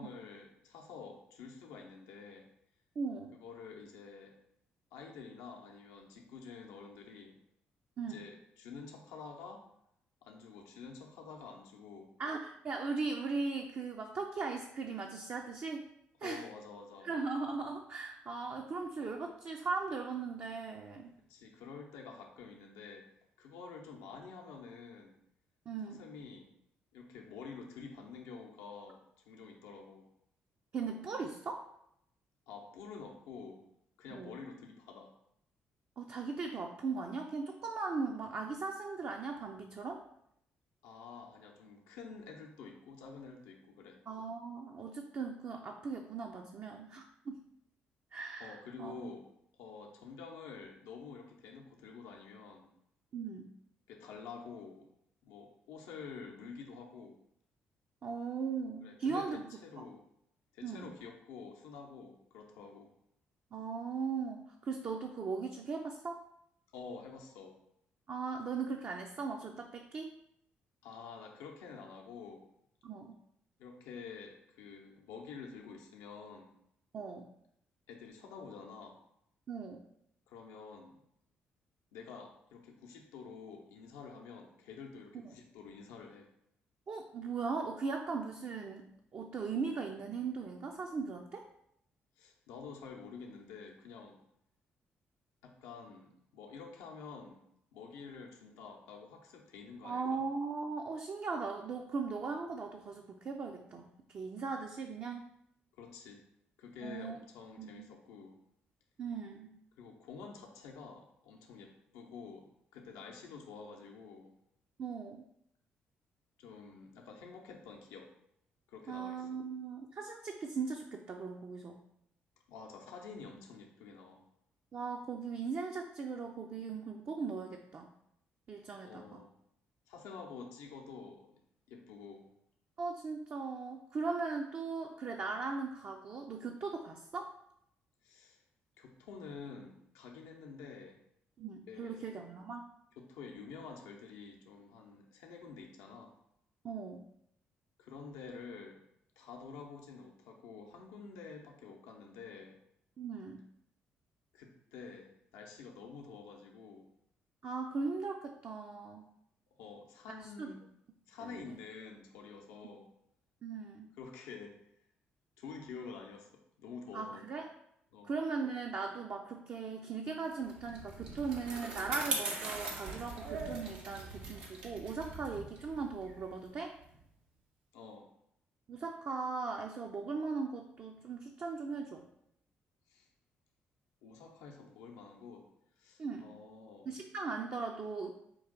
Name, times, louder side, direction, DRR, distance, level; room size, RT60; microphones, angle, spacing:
voice 1, 0.0-2.5 3.4-4.4 4.9-7.4 8.0-9.6 10.2-12.1 16.2-17.1 21.3-23.1 23.4-25.2 25.9-26.5 26.9-30.1 32.5-33.6 34.0-35.1 40.8-44.0 48.4-49.3 49.6-52.7 53.9-54.9 55.2-57.2 58.8-60.1 60.5-62.9 66.7-67.6 70.8-72.5 73.6-76.5 77.9-79.0 80.3-81.0 81.9-86.3 92.2-94.2 95.4-97.4 97.7-100.2 105.8-106.2 106.6-108.4 109.8-114.3 116.4-118.1 118.7-119.4 122.5-124.3 128.8-129.3 129.9-131.4 131.7-132.3 138.0-138.4 138.8-141.0 141.7-142.0 143.0-146.1 147.8-148.8 149.2-152.6 154.3-156.9 159.6-160.6 161.1-162.9 164.0-164.6 165.4-167.3 167.9-168.1 177.7-178.1 182.9-183.1 184.0-185.5 185.8-186.9, left 5 dB, 75° left, 1 dB, 0.6 m, -49 dB
voice 2, 3.0-3.3 8.0-8.2 12.2-15.8 16.2-16.4 17.0-21.1 25.7-26.1 30.7-31.7 34.1-34.3 36.0-40.0 44.1-47.4 48.1-49.2 53.1-53.5 58.0-59.4 60.6-60.9 63.5-66.2 68.1-70.1 72.8-73.1 76.9-77.3 79.5-79.8 85.2-85.3 86.9-91.4 99.8-105.3 106.8-107.2 107.6-107.9 109.0-109.5 114.8-115.2 118.9-121.8 124.7-127.9 128.5-129.2 132.8-137.3 141.4-142.7 146.6-147.0 153.0-153.4 157.4-159.1 160.1-160.5 161.2-161.4 163.4-163.9 166.9-167.5 168.1-176.8 178.7-182.0 186.0-186.3 186.9-188.1, right 4 dB, 45° right, 2 dB, 0.4 m, -39 dB
Bicycle, 170.3-177.0, right 3 dB, 85° right, 0.7 m, -41 dB
4.6 x 2.5 x 3.7 m, 0.75 s
hypercardioid pair, 45°, 5 cm